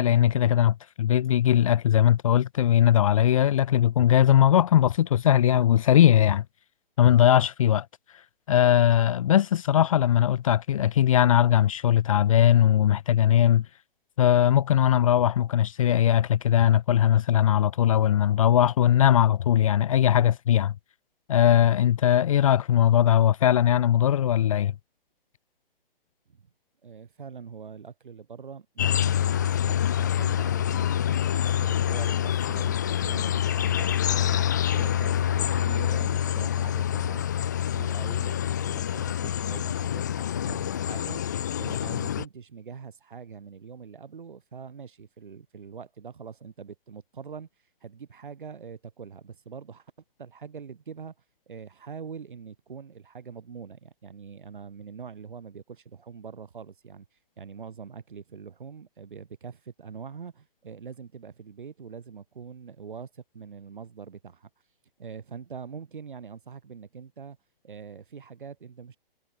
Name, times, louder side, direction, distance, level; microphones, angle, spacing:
voice 1, 0.0-6.4 7.0-7.9 8.5-13.7 14.2-20.7 21.3-24.7, left 10 dB, 35° left, 0.8 m, -20 dB
voice 2, 26.8-37.2 37.7-47.5 47.8-49.9 50.2-51.1 51.5-57.1 57.4-64.5 65.0-67.4 67.6-69.0, right 6 dB, 60° right, 6.3 m, -43 dB
sound 1, 28.8-42.2, left 10 dB, 20° left, 0.4 m, -26 dB
figure-of-eight pair, 130°, 29 cm